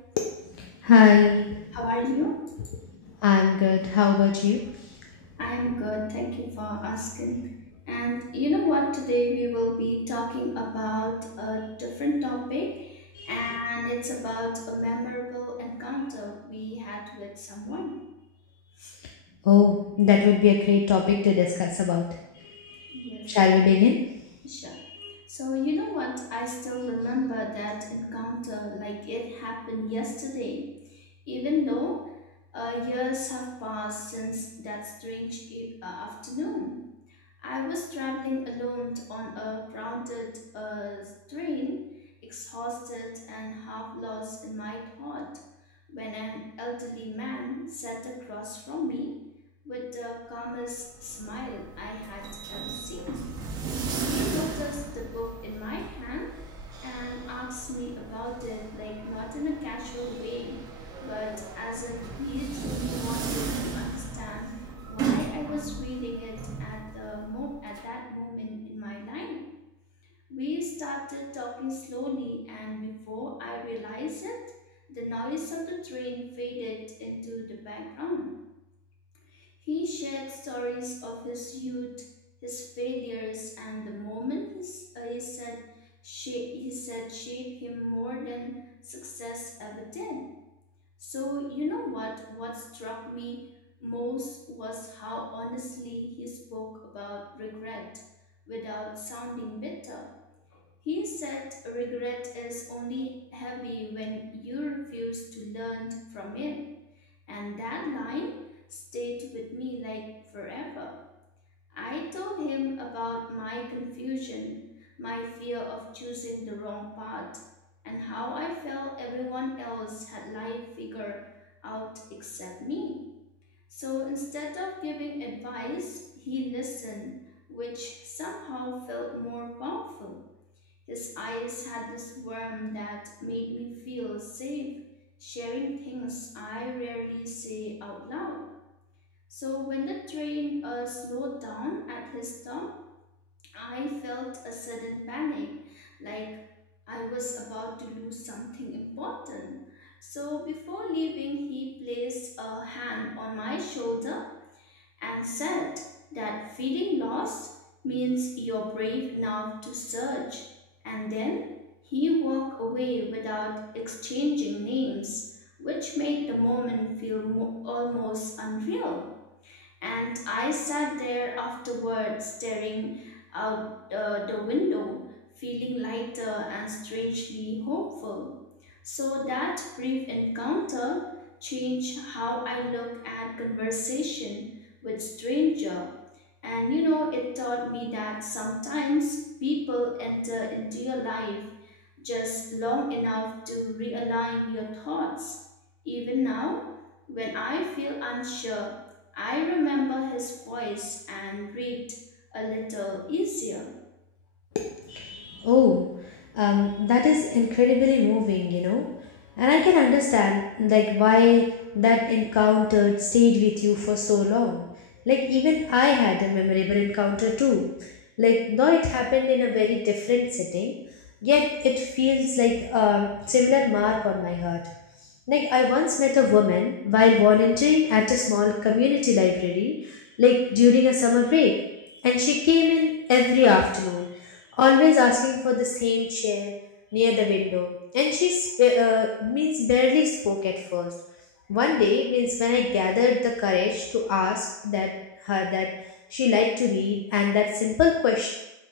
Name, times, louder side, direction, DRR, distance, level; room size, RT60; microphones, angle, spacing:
voice 1, 0.6-1.6 3.2-4.9 13.1-13.5 19.4-22.0 22.3-24.0 24.7-25.2 204.6-204.7 204.9-208.9 209.4-214.7 215.1-217.9 218.2-220.8 221.2-224.6 225.3-236.5 236.9-240.9 241.5-244.9 245.2-245.7 246.1-248.3, left 7 dB, 85° left, 3 dB, 0.4 m, -21 dB
voice 2, 1.7-2.4 2.8-3.1 3.7-4.0 5.0-7.6 7.9-18.0 18.8-18.9 22.9-23.5 24.4-24.8 25.3-30.6 30.9-32.0 32.5-36.8 37.4-41.8 42.2-45.3 45.9-49.1 49.6-53.2 54.1-56.3 56.8-60.6 61.0-64.5 64.9-69.4 70.3-74.4 74.9-78.3 79.7-82.0 82.4-85.6 86.0-88.6 88.9-90.3 91.0-93.4 93.8-97.8 98.5-100.1 100.9-106.6 107.3-108.3 108.7-110.1 110.3-111.0 111.7-114.6 115.0-117.3 117.8-121.2 121.6-123.0 123.7-127.2 127.5-130.2 130.9-134.7 135.2-138.4 139.3-142.7 143.5-146.3 146.9-154.2 154.7-155.7 156.1-157.5 157.8-160.4 160.8-161.4 161.9-165.2 165.6-169.1 169.4-175.0 175.4-178.3 178.6-181.1 181.4-184.5 184.8-185.9 186.4-195.3 195.8-196.6 197.1-198.7 199.1-201.8 202.3-203.7 205.1-205.5 206.3-206.4, left 1 dB, 65° left, 0 dB, 1.1 m, -32 dB
sound 1, 50.8-67.8, right 5 dB, 35° right, 0.7 m, -36 dB
4.2 x 2.6 x 4.2 m, 0.96 s
hypercardioid pair, 100°, 11 cm